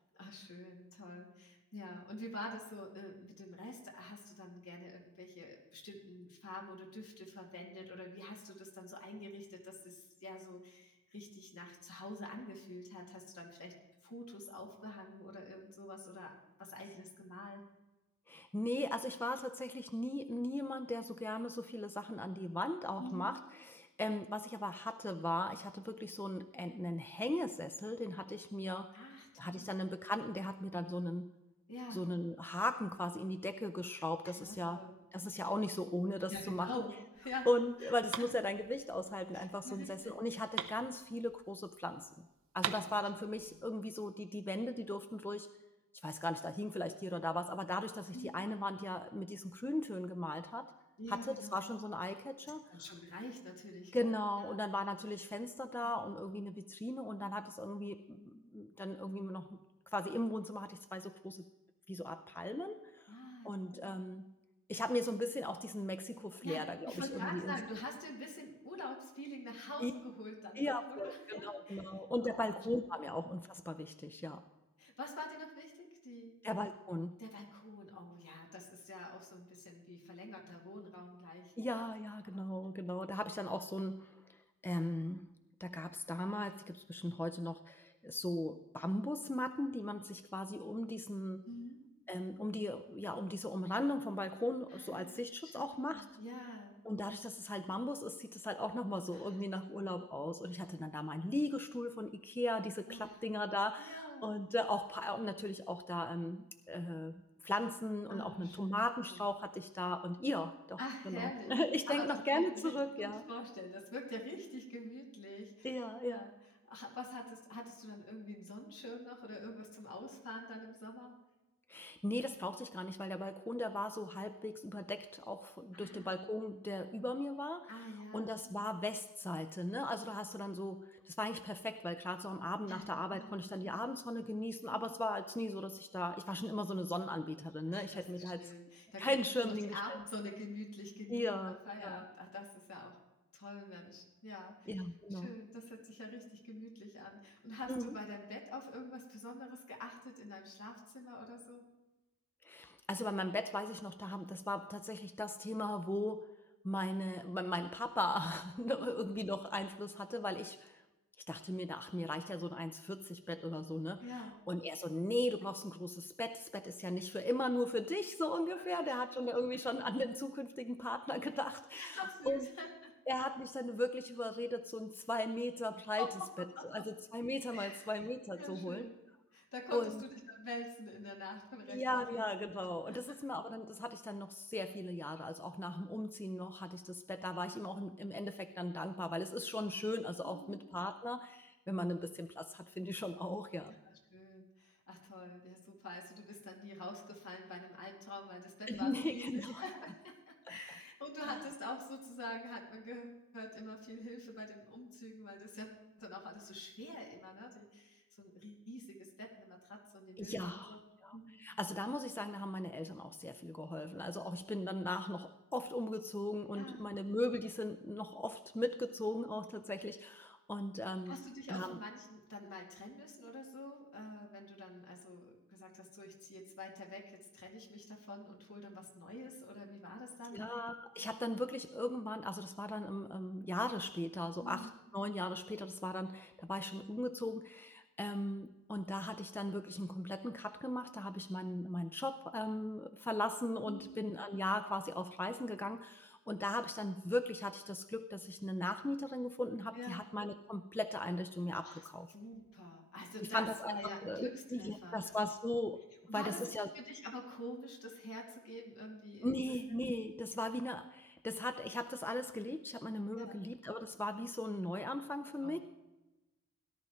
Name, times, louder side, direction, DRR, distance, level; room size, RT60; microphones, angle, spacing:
voice 1, 0.2-13.8 14.0-16.3 16.6-17.6 23.0-23.4 28.9-29.7 31.7-32.0 34.2-35.0 36.3-37.5 37.8-37.9 38.2-38.3 39.3-40.2 42.7-43.0 43.5-43.6 48.1-48.4 51.0-51.7 52.7-54.6 55.8-55.9 63.1-63.9 66.4-71.9 72.2-72.5 74.8-76.4 77.2-81.7 82.2-82.4 91.4-91.9 94.7-96.8 99.1-99.3 99.7-99.9 102.9-103.2 103.8-104.3 108.1-108.6 108.9-109.2 110.8-111.5 111.9-112.1 112.3-112.7 113.0-115.7 116.0-116.3 116.7-121.1 125.7-126.1 127.7-128.6 132.7-133.8 134.7-134.8 137.7-139.1 139.4-143.0 143.3-144.7 145.2-151.6 158.8-158.9 164.0-164.4 168.5-169.0 171.8-172.9 176.0-176.3 176.6-176.7 177.5-177.9 178.3-179.0 179.3-182.3 182.9-183.2 190.2-190.6 193.8-205.7 206.0-210.8 211.1-211.4 216.5-216.9 221.1-230.4 234.4-234.7 243.6-244.0 249.7-250.0 251.6-251.8 252.1-255.1 256.1-256.4 256.7-259.3 263.1-263.4 265.4-265.6, left 2 dB, 85° left, -1 dB, 2.5 m, -47 dB
voice 2, 18.3-28.9 29.4-31.3 31.9-34.8 35.1-36.8 37.5-42.3 42.5-45.5 46.0-50.7 51.1-52.6 53.9-59.6 59.9-61.4 61.9-63.1 63.4-64.3 64.7-67.5 69.8-69.9 70.6-74.4 76.4-77.2 81.6-84.1 84.6-85.3 85.6-91.5 92.1-96.0 96.8-113.2 115.6-116.2 121.7-127.9 128.1-138.4 139.0-140.0 141.1-142.0 144.7-145.3 147.7-147.9 152.4-156.3 156.6-160.8 161.3-164.0 164.5-172.0 172.3-172.5 173.1-176.1 176.7-178.9 179.7-180.0 181.7-193.7 198.7-199.6 201.3-201.4 210.2-210.8 211.0-221.1 221.5-221.8 230.3-252.1 253.2-253.7 254.0-255.8 256.1-256.7 259.2-265.6, left 1 dB, 10° left, 9 dB, 0.4 m, -38 dB
sound 1, 37.1-41.7 42.0-42.1 42.3-43.6, right 8 dB, 70° right, 0.7 m, -43 dB
17.5 x 12.0 x 3.1 m, 0.99 s
head